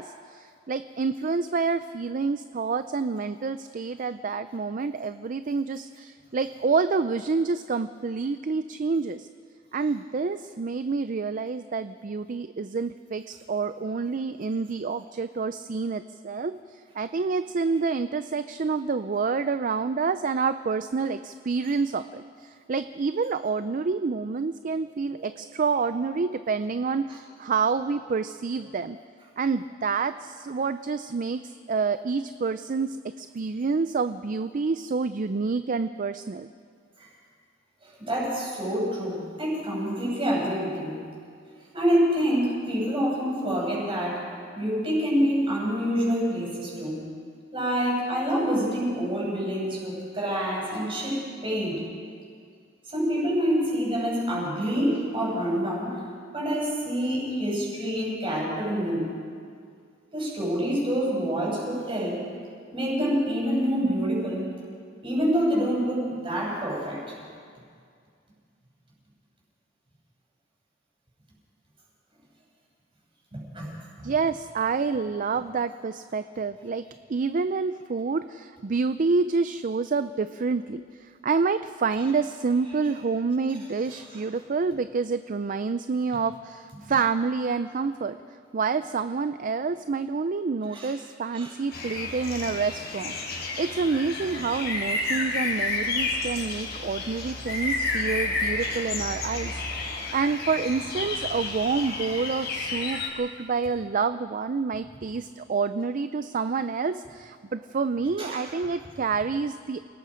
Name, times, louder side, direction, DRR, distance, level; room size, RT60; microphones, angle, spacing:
voice 1, 0.0-9.3 9.7-29.0 29.4-36.5 74.0-76.8 77.1-88.2 88.5-109.8, right 4 dB, 45° right, 11 dB, 0.4 m, -28 dB
voice 2, 37.8-41.1 41.7-44.3 44.5-47.0 47.5-51.8 52.9-56.0 56.3-59.1 60.1-62.3 62.7-64.5 65.0-67.2 73.3-73.7 74.0-74.1 83.9-84.0 90.7-90.9 91.3-91.5 108.2-108.4, equal, 25° right, -3 dB, 6.7 m, -27 dB
sound 1, 91.7-103.1, left 3 dB, 60° left, 3.8 m, -31 dB
28.5 x 18.5 x 5.1 m, 2.2 s
head